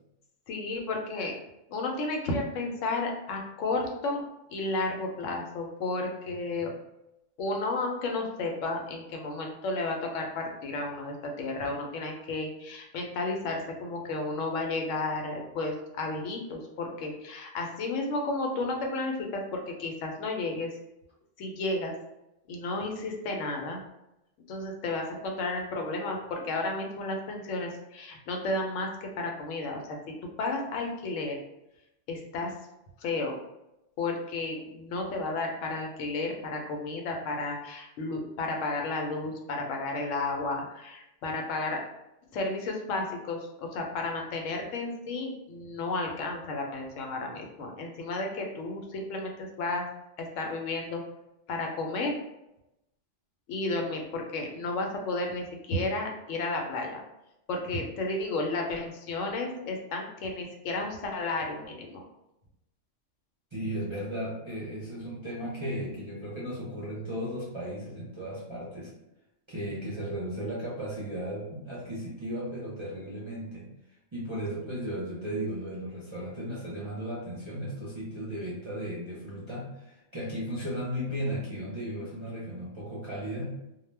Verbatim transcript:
Sí, porque uno tiene que pensar a corto y largo plazo, porque uno, aunque no sepa en qué momento le va a tocar partir a uno de esta tierra, uno tiene que mentalizarse como que uno va a llegar pues a viejitos, porque así mismo como tú no te planificas porque quizás no llegues, si llegas y no hiciste nada, entonces te vas a encontrar en problemas porque ahora mismo las pensiones no te dan más que para comida. O sea, si tú pagas alquiler, estás feo porque no te va a dar para alquiler, para comida, para, lu- para pagar la luz, para pagar el agua, para pagar servicios básicos. O sea, para mantenerte en sí no alcanza la pensión ahora mismo. Encima de que tú simplemente vas a estar viviendo para comer y dormir, porque no vas a poder ni siquiera ir a la playa. Porque te digo, las pensiones están que ni siquiera un salario mínimo. Sí, es verdad. Eh, eso es un tema que, que yo creo que nos ocurre en todos los países, en todas partes, que, que se reduce la capacidad adquisitiva, pero terriblemente. Y por eso, pues yo, yo te digo, lo de los restaurantes me está llamando la atención, estos sitios de venta de, de fruta, que aquí funcionan muy bien, aquí donde vivo es una región un poco cálida.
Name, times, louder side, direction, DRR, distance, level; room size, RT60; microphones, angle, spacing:
voice 1, 0.5-1.3 1.7-4.2 4.5-6.7 7.4-20.7 21.4-21.9 22.5-23.8 24.5-30.0 30.4-31.4 32.1-32.5 33.0-33.4 34.0-41.8 42.3-49.9 50.2-51.0 51.5-52.2 53.5-57.0 57.5-62.0, left 2 dB, 85° left, 1 dB, 0.9 m, -32 dB
voice 2, 63.5-68.9 69.5-73.7 74.1-83.5, equal, 35° right, -7 dB, 0.5 m, -35 dB
2.2 x 2.1 x 3.2 m, 0.88 s
omnidirectional pair, 1.3 m